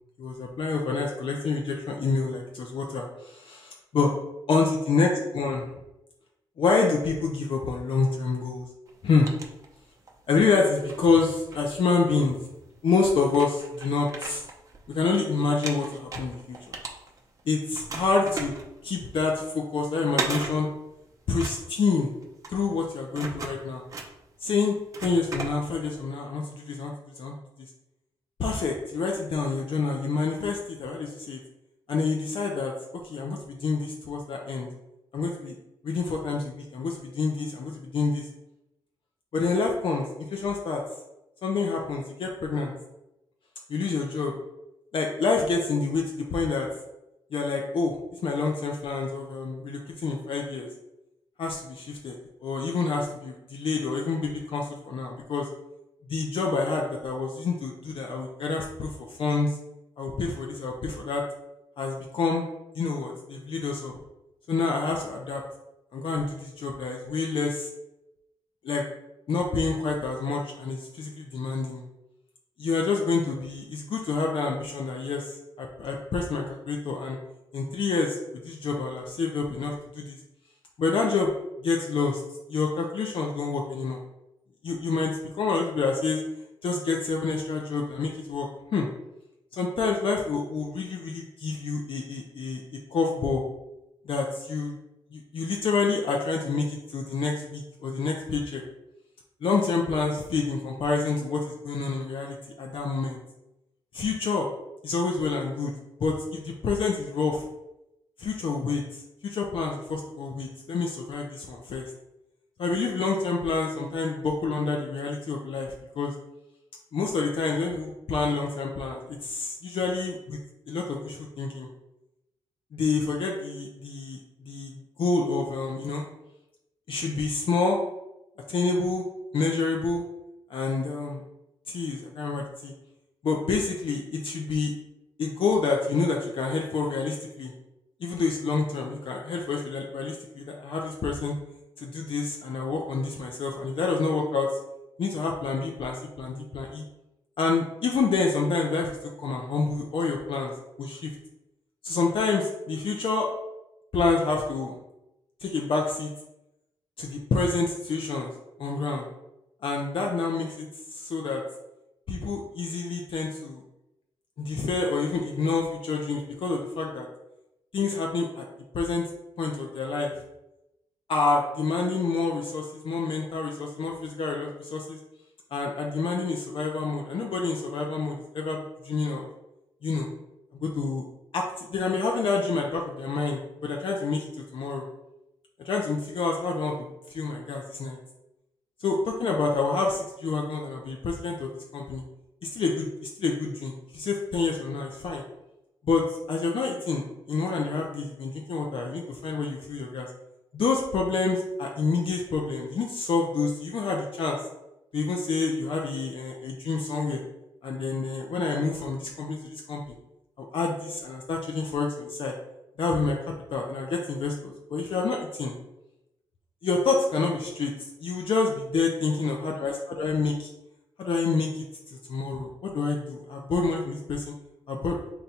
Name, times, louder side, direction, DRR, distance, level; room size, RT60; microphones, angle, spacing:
voice 1, 0.2-4.1 4.5-5.1 5.3-5.6 6.6-8.7 9.0-9.3 10.3-12.4 12.8-14.4 14.9-16.6 17.5-18.5 18.8-20.7 21.3-22.1 22.5-23.8 24.4-24.7 25.0-27.3 28.4-31.4 31.9-34.7 35.1-35.5 35.8-38.3 39.3-40.8 41.4-42.7 43.7-44.3 44.9-46.7 47.3-50.7 51.4-52.2 52.4-55.5 56.1-59.6 60.0-61.2 61.8-62.4 62.7-64.0 64.5-65.4 65.9-67.7 68.6-68.9 69.3-71.8 72.6-77.2 77.5-78.2 78.4-80.2 80.8-81.3 81.6-82.2 82.5-84.0 84.6-86.2 86.6-88.9 89.5-92.6 92.9-93.4 94.1-94.8 95.1-98.6 99.4-103.2 103.9-104.5 104.8-105.7 106.0-107.4 108.2-111.9 112.6-116.1 116.9-120.4 120.7-121.7 122.7-124.2 124.5-126.0 126.9-127.8 128.5-129.0 129.3-130.0 130.5-131.2 131.7-132.7 133.2-134.7 135.2-137.5 138.0-141.3 141.8-144.5 145.0-146.8 147.4-150.5 150.8-151.1 151.8-153.3 153.9-154.8 155.4-156.1 157.0-158.3 158.6-159.1 159.6-161.4 162.1-163.6 164.4-167.1 167.7-168.4 168.7-169.1 169.4-170.1 171.1-175.0 175.5-179.3 179.8-180.1 180.6-181.0 181.3-184.8 185.6-188.0 188.8-192.0 192.5-195.2 195.8-200.1 200.5-204.4 204.9-207.2 207.6-209.8 210.4-212.3 212.8-215.5 216.6-220.5 221.0-224.3 224.7-225.0, left 4 dB, 60° left, 0 dB, 0.5 m, -28 dB
Putting & pulling cartridges from Famicom, 8.9-10.2 10.6-12.3 12.9-13.0 13.3-15.2 15.5-17.4 17.7-26.0, right 3 dB, 35° right, 0.6 m, -37 dB
3.9 x 2.2 x 4.1 m, 0.92 s
cardioid pair, 95°, 10 cm